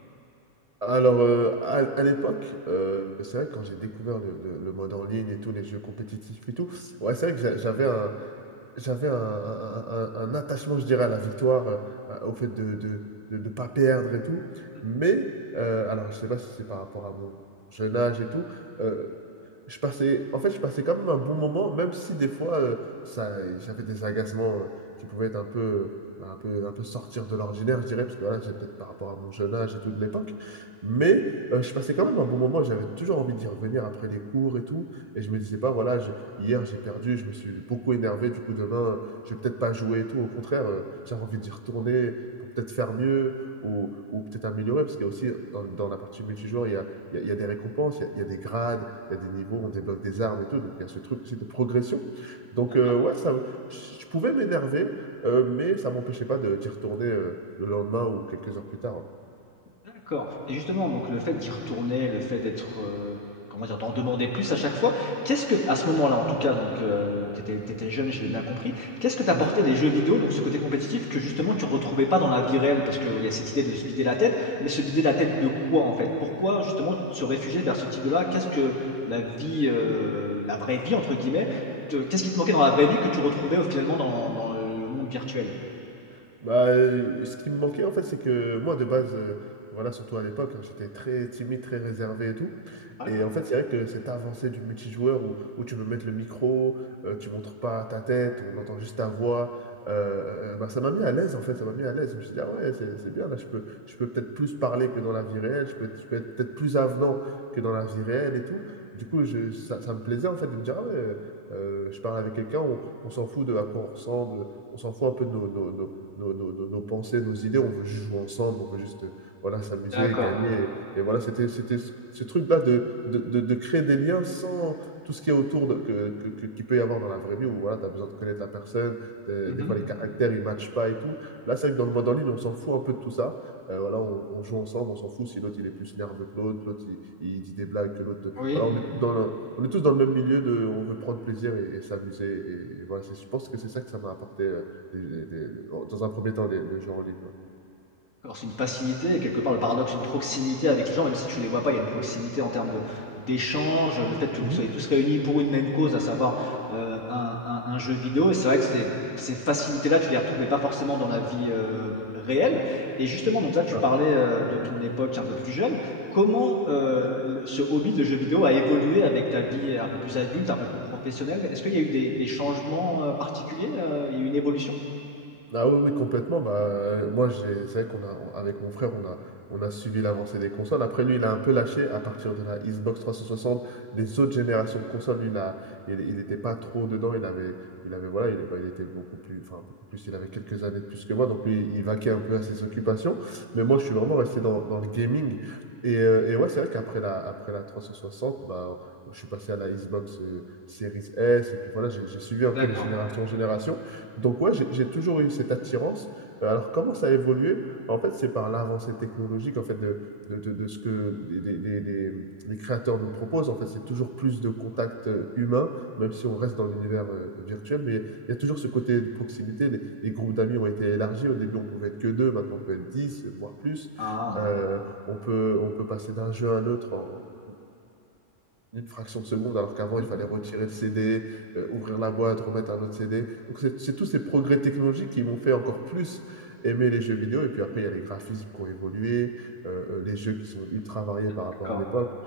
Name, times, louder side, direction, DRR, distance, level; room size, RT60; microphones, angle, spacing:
voice 1, 0.8-8.3 8.8-13.0 13.3-15.2 15.5-17.3 17.7-19.2 19.7-22.8 23.1-24.7 25.1-25.9 26.2-31.2 31.5-39.0 39.3-42.1 42.6-43.3 43.6-46.8 47.1-59.0 69.3-69.6 86.4-89.4 89.7-108.6 108.9-111.2 111.5-112.8 113.0-115.9 116.2-119.1 119.4-120.7 120.9-124.8 125.1-133.3 133.7-144.6 144.9-147.3 154.4-154.6 163.7-163.8 175.5-187.5 187.8-189.0 189.3-189.6 189.9-198.8 199.1-200.4 200.7-206.0 206.4-207.6 207.9-210.0 210.3-215.7 216.0-227.2 228.7-242.1, right 3 dB, 35° right, 6 dB, 0.8 m, -27 dB
voice 2, 59.8-63.2 63.5-81.6 81.9-85.5 93.0-93.1 119.9-120.3 129.5-129.7 138.4-138.6 148.2-158.9 159.2-174.7 202.5-202.8 211.0-211.1 224.0-224.4 230.1-230.2 241.6-241.8, left 2 dB, 85° left, 0 dB, 2.9 m, -25 dB
27.5 x 19.0 x 6.6 m, 2.8 s
omnidirectional pair, 1.3 m